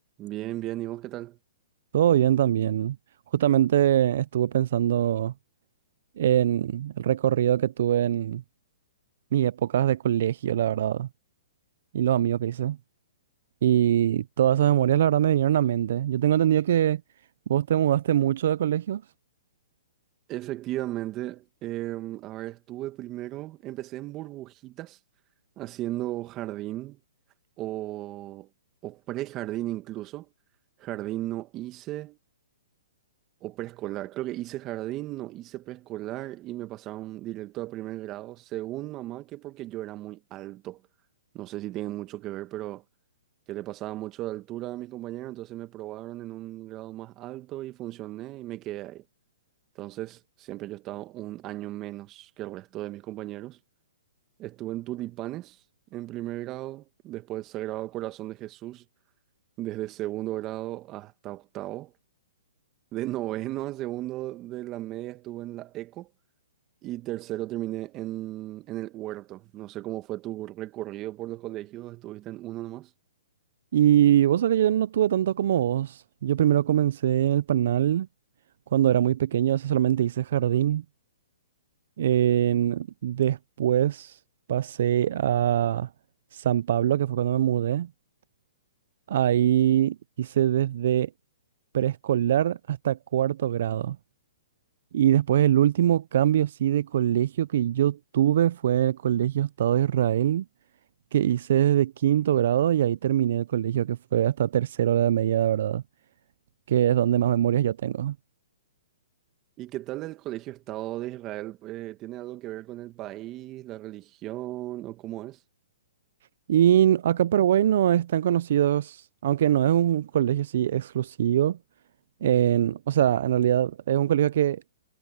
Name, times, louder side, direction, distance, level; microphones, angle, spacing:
voice 1, 0.2-1.4 20.3-25.0 25.6-27.0 27.6-28.5 28.8-30.3 30.8-32.2 33.4-40.8 41.3-42.8 43.5-49.0 49.8-53.6 54.4-55.6 55.9-58.8 59.6-61.9 62.9-66.1 66.8-72.9 109.6-115.4, right 15 dB, 25° right, 1.9 m, -35 dB
voice 2, 1.9-3.0 3.3-5.3 6.2-8.4 9.3-11.1 11.9-12.8 13.6-17.0 17.5-19.0 73.7-78.1 78.7-80.8 82.0-84.2 84.5-85.9 86.3-87.9 89.1-91.1 91.7-94.0 94.9-100.4 101.1-105.8 106.7-108.2 116.5-121.6 122.2-124.6, right 11 dB, 60° right, 0.4 m, -23 dB
hypercardioid pair, 145°, 0 cm